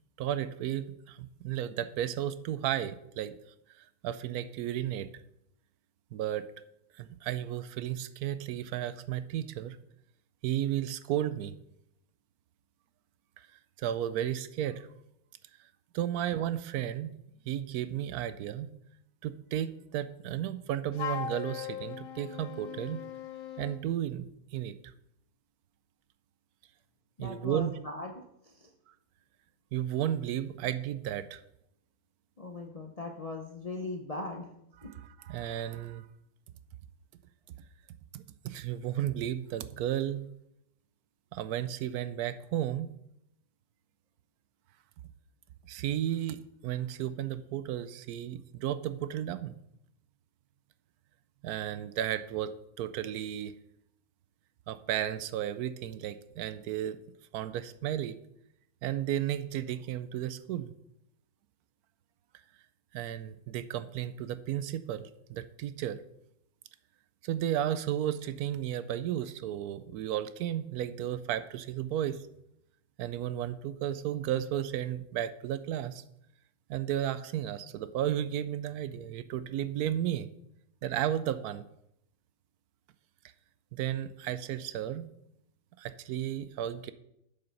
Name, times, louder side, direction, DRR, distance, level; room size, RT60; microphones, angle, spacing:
voice 1, 0.2-3.3 3.8-5.1 6.1-6.4 7.0-9.8 10.4-11.5 13.4-13.5 13.8-14.9 15.9-17.1 17.5-18.7 19.2-23.0 23.6-24.7 27.2-27.8 29.7-31.4 35.2-36.1 38.1-40.3 41.3-42.9 45.6-49.5 51.4-52.5 52.8-53.5 54.7-57.0 57.3-58.1 58.8-60.7 62.9-66.0 67.2-72.3 73.0-76.0 76.7-80.3 80.8-81.6 83.7-85.1 85.8-86.9, right 11 dB, 80° right, 14 dB, 1.1 m, -33 dB
Wind instrument woodwind instrument, 21.0-23.8, left 10 dB, 65° left, 1.1 m, -39 dB
voice 2, 27.2-28.7 32.4-34.5 34.8-34.9, left 2 dB, 35° left, 3 dB, 0.6 m, -39 dB
7.8 x 6.5 x 5.8 m, 0.79 s
omnidirectional pair, 1.6 m